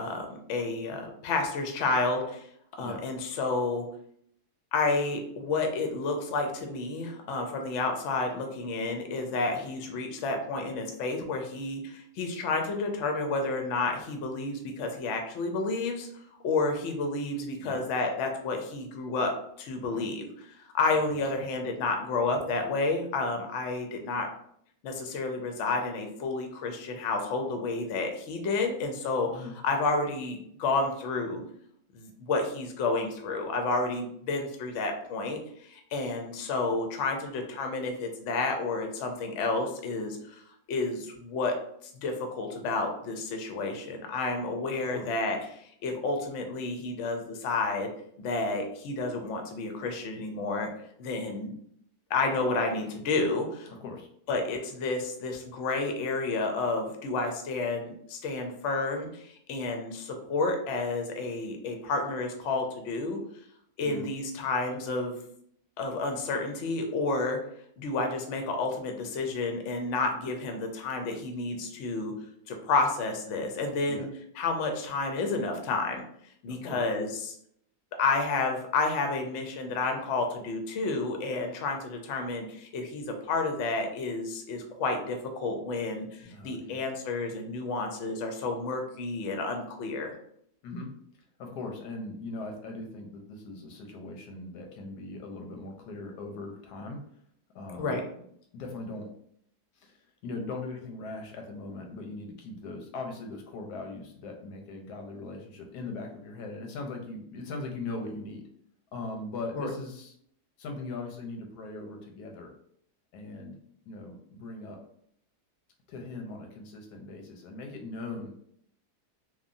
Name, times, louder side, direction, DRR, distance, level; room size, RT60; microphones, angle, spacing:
voice 1, 0.0-2.5 2.8-3.9 4.7-16.1 16.4-19.3 19.6-20.3 20.7-24.3 24.8-31.4 31.9-40.4 40.7-41.5 42.0-47.9 48.2-50.7 51.0-51.5 52.1-53.7 54.3-63.2 63.8-65.2 65.8-67.4 67.8-72.1 72.5-74.1 74.4-76.0 76.4-77.4 78.0-90.1 97.8-98.0 109.6-109.7, left 3 dB, 65° left, 4 dB, 0.7 m, -30 dB
voice 2, 76.5-76.9 86.2-86.8 90.6-90.9 91.4-97.0 97.5-98.0 98.5-99.1 99.8-108.4 108.9-110.1 110.6-112.5 113.1-113.6 113.8-114.8 115.9-118.3, left 2 dB, 90° left, 2 dB, 1.2 m, -40 dB
2.9 x 2.2 x 2.5 m, 0.68 s
omnidirectional pair, 1.7 m